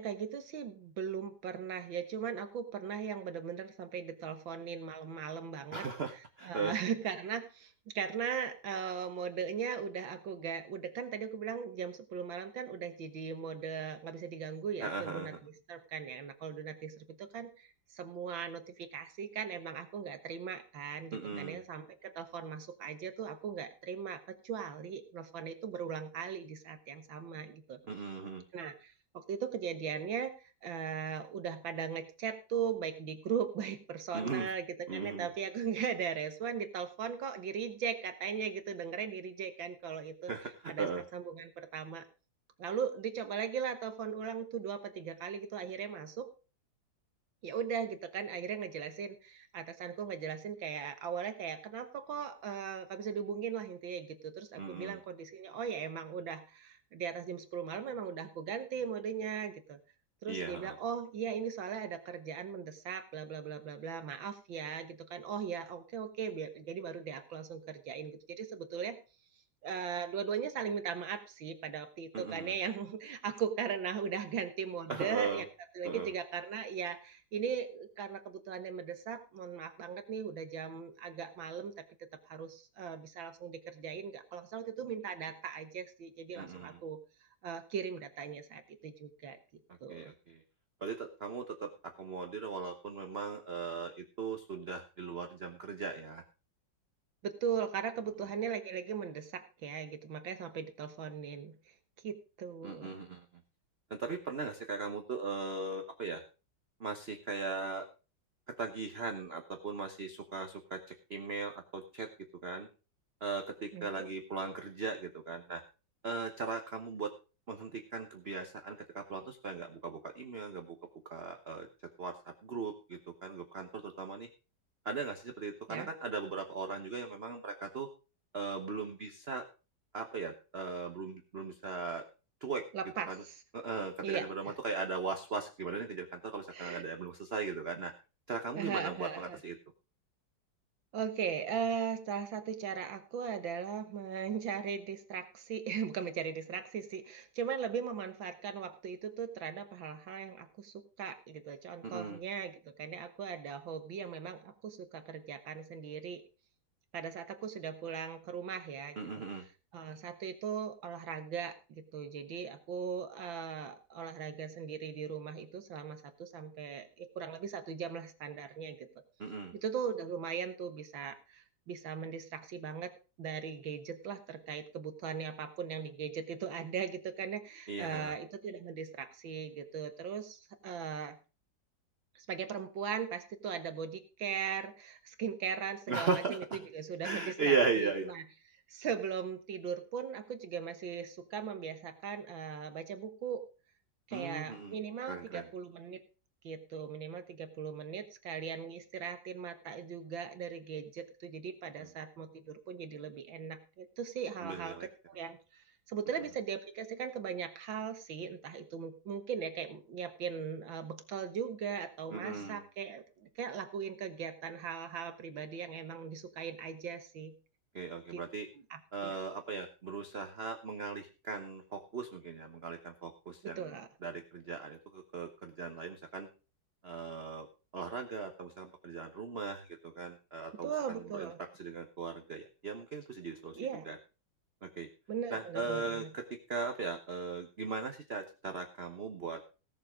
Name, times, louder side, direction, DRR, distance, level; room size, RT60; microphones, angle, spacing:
voice 1, 0.0-5.9 6.4-27.8 28.5-30.3 30.6-40.3 40.7-42.1 42.6-46.3 47.4-59.8 60.2-69.0 69.6-75.5 75.7-81.8 82.3-87.0 87.4-89.4 89.8-90.1 97.2-101.6 102.0-103.0 113.7-114.1 125.7-125.9 132.7-133.3 134.0-134.3 136.5-136.8 138.6-139.4 140.9-156.2 156.9-159.0 159.7-168.9 169.6-172.9 173.2-181.2 182.2-186.4 186.7-188.2 188.7-193.4 194.1-196.0 196.4-217.4 218.1-218.2 218.7-219.2 223.4-223.9 230.6-231.4 233.5-233.9 235.1-236.1, right 7 dB, 80° right, 9 dB, 2.1 m, -39 dB
voice 2, 5.7-6.7 14.8-15.4 21.1-21.6 27.9-28.4 34.1-34.5 34.9-35.3 40.3-41.0 54.6-55.0 60.3-60.7 72.1-72.5 74.9-75.4 75.8-76.1 86.4-86.8 89.9-90.4 90.8-96.2 102.6-103.2 103.9-106.2 106.8-107.8 108.6-112.1 112.4-112.7 113.2-115.6 116.0-117.1 117.5-120.8 121.1-121.7 122.0-124.3 124.8-127.9 128.3-129.4 129.9-132.0 132.4-132.7 133.1-133.2 133.5-137.9 138.3-139.6 151.8-152.2 159.0-159.5 169.2-169.5 177.7-178.1 185.9-186.6 187.0-188.1 194.1-194.8 195.1-195.5 201.8-201.9 204.4-204.9 212.1-212.6 217.7-218.5 218.9-226.3 226.8-227.5 227.7-233.6 233.8-234.0 234.6-234.9 235.3-236.2 236.5-239.4, right 5 dB, 40° right, 5 dB, 1.1 m, -38 dB
17.0 x 6.9 x 5.0 m, 0.33 s
omnidirectional pair, 2.1 m